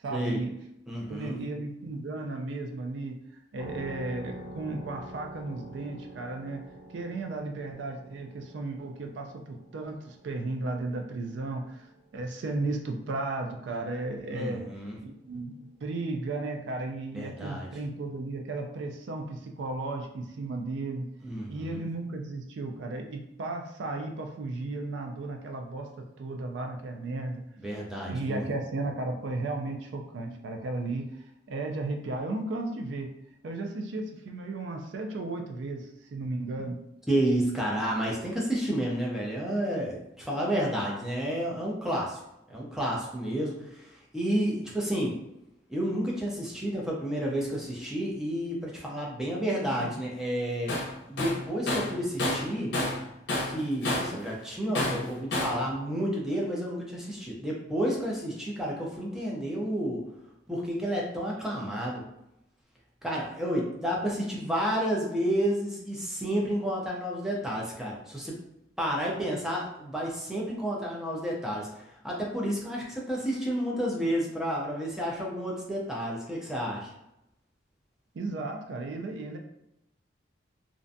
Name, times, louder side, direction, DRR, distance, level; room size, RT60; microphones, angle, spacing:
voice 1, 0.0-0.5 1.1-3.1 3.5-6.6 6.9-11.8 12.1-14.7 15.0-15.5 15.8-21.1 21.5-27.4 28.1-31.1 31.5-33.1 33.4-36.8 49.8-49.9 78.1-79.4, right 2 dB, 70° right, 3 dB, 0.4 m, -34 dB
voice 2, 0.9-1.4 14.3-14.9 17.1-17.7 21.2-21.8 27.6-28.4 37.1-42.2 42.5-45.1 45.7-50.8 51.1-52.7 53.5-60.0 60.5-62.0 63.0-68.3 68.8-76.9, equal, 5° right, -4 dB, 0.5 m, -31 dB
sound 1, 3.6-12.8, equal, 35° right, 0.8 m, -47 dB
Tools, 50.7-50.9 51.2-53.0 53.3-54.2 54.8-55.6, left 1 dB, 65° left, 0.6 m, -29 dB
2.5 x 2.2 x 2.5 m, 0.86 s
head